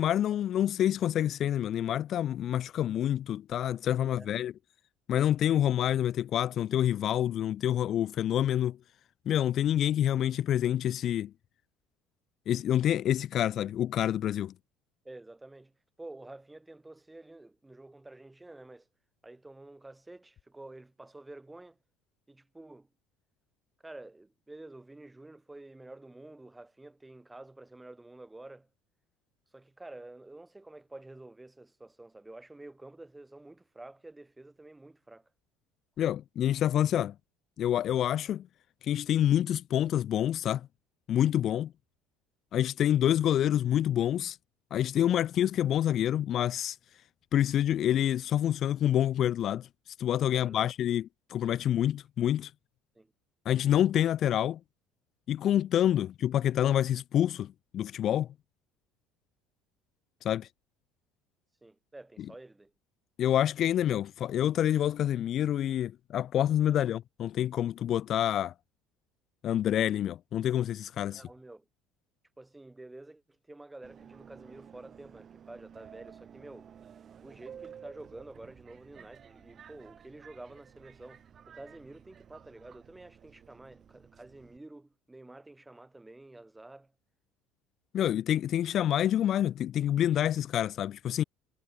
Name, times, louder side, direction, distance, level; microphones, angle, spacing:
voice 1, 0.0-4.5 5.1-8.8 9.3-11.3 12.5-14.5 36.0-37.1 37.6-38.5 38.8-40.7 41.1-41.7 42.5-44.4 44.7-46.8 47.3-49.7 50.0-51.0 51.3-52.5 53.5-54.6 55.3-58.3 60.2-60.5 63.2-68.5 69.4-71.2 87.9-91.2, left 11 dB, 50° left, 0.4 m, -27 dB
voice 2, 4.0-4.4 15.0-15.7 16.0-18.9 19.2-21.8 22.3-22.9 23.8-28.7 29.5-35.3 45.0-45.1 50.3-50.7 53.0-53.1 56.0-56.1 61.6-62.7 66.7-66.9 71.1-71.7 72.4-76.7 77.2-86.9, right 2 dB, 10° right, 3.8 m, -49 dB
Subway metro underground, 73.8-84.6, right 8 dB, 45° right, 6.9 m, -53 dB
hypercardioid pair, 70°, 0 cm